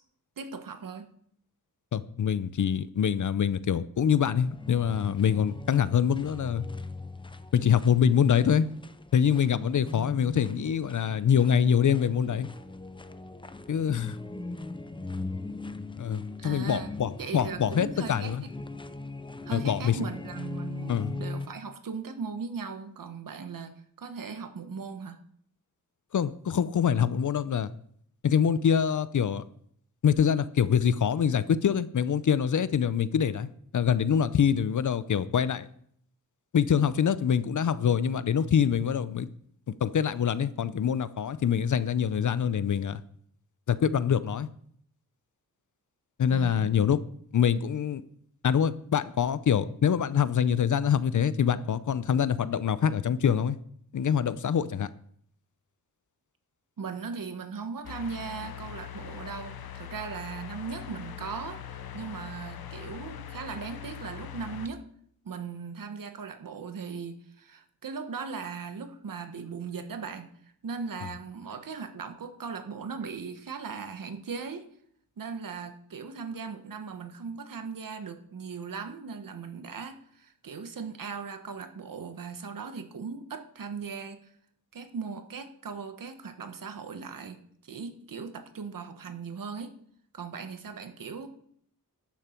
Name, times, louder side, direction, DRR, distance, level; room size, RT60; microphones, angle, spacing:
voice 1, 0.4-1.1 16.4-16.9 17.2-18.6 19.5-25.2 46.3-46.7 56.8-64.9 65.2-70.3 70.6-74.7 75.2-84.3 84.7-89.7 90.1-91.3, right 5 dB, 65° right, 8 dB, 1.3 m, -38 dB
voice 2, 1.9-6.6 7.5-8.7 9.1-12.5 13.7-14.2 16.0-18.4 19.5-20.0 20.9-21.1 26.1-27.7 28.2-29.4 30.0-33.5 33.7-35.7 36.5-39.3 39.7-43.0 43.7-44.5 46.2-47.0 47.3-48.0 48.4-53.6 53.9-54.9, left 8 dB, 55° left, 16 dB, 0.6 m, -25 dB
sound 1, 4.3-21.5, left 3 dB, 15° left, 0.6 m, -40 dB
sound 2, 57.8-64.7, left 10 dB, 85° left, 0.9 m, -42 dB
12.0 x 10.5 x 4.5 m, 0.66 s
wide cardioid pair, 140°, 36 cm